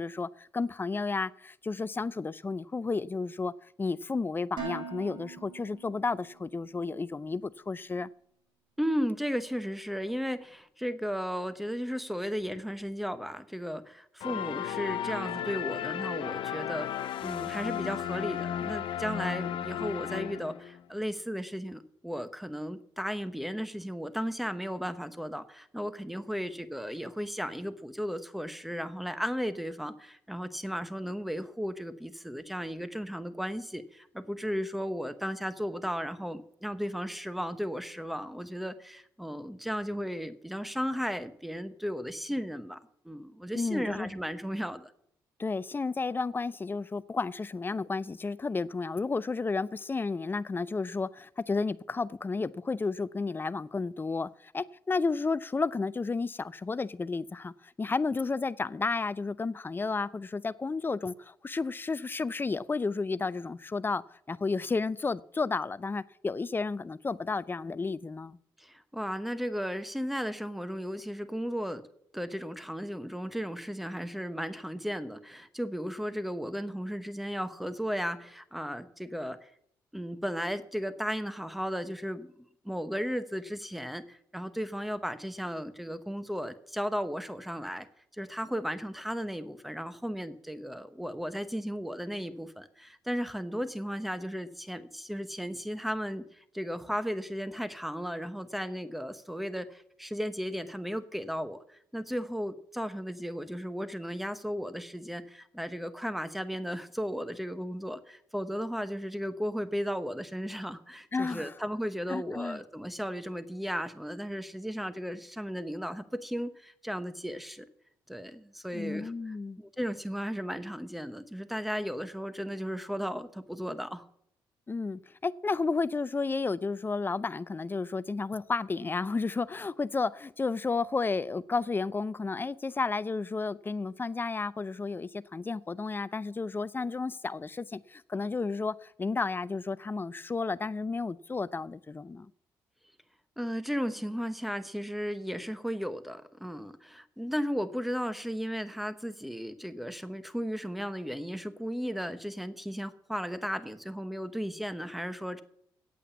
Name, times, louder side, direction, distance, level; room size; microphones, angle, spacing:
voice 1, 0.0-3.5 3.8-8.1 43.5-44.1 45.4-57.5 57.8-64.0 64.3-68.4 111.1-111.5 112.1-112.6 118.7-119.6 124.7-142.3, left 4 dB, 25° left, 0.5 m, -32 dB
Dishes pots and pans, 4.6-6.6, right 5 dB, 65° right, 2.8 m, -42 dB
voice 2, 8.8-16.9 17.2-42.8 43.0-44.9 68.6-71.8 72.1-79.5 79.9-87.9 88.2-117.7 118.1-124.0 143.4-155.4, equal, ahead, 1.0 m, -35 dB
sound 1, 14.2-20.8, left 10 dB, 75° left, 0.7 m, -34 dB
8.6 x 8.4 x 7.1 m
cardioid pair, 75°, 9 cm